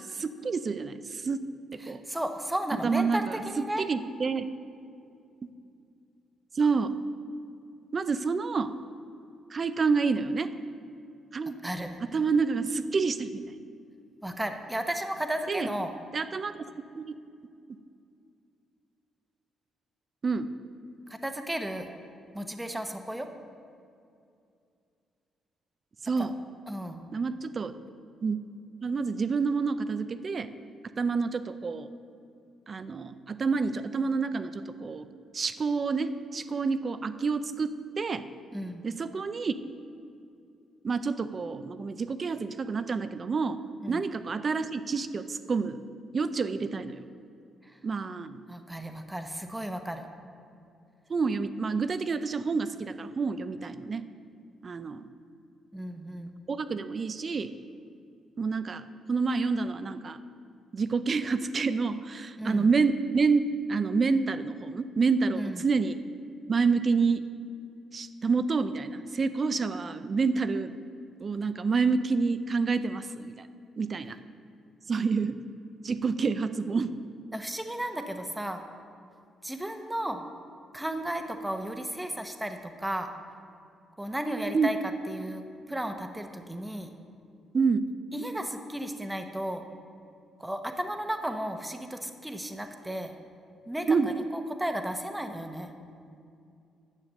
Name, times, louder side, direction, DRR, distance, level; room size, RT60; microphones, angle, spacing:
voice 1, 0.0-1.5 1.7-2.0 2.7-4.5 5.4-5.5 6.5-6.9 7.9-8.7 9.5-10.5 11.3-11.6 12.0-13.6 15.5-15.7 16.1-16.7 17.0-17.1 20.2-20.5 26.0-26.3 27.1-27.7 28.2-28.4 28.8-30.5 31.0-31.9 32.7-35.1 35.3-38.3 38.8-39.5 40.8-43.6 43.9-45.8 46.1-47.0 47.8-48.4 51.1-54.1 54.6-55.1 56.5-57.5 58.4-60.2 60.7-65.9 66.5-67.3 67.9-70.7 71.2-73.5 73.8-74.2 74.9-75.4 75.8-77.0 84.5-84.7 87.5-87.8 93.9-94.1, right 4 dB, 40° right, 12 dB, 0.6 m, -28 dB
voice 2, 1.8-3.9 11.6-11.9 14.2-15.9 21.2-21.9 22.3-23.3 26.2-26.3 26.7-27.1 38.5-38.9 43.8-44.0 47.6-47.8 48.5-50.1 55.7-56.3 62.4-62.7 65.3-65.6 77.3-78.6 79.4-80.2 80.7-83.1 84.0-84.8 85.1-85.4 85.7-86.9 88.1-89.6 90.4-93.1 93.7-95.7, right 1 dB, 10° right, 6 dB, 1.0 m, -34 dB
9.7 x 7.0 x 7.6 m, 2.5 s
cardioid pair, 90°, 0 cm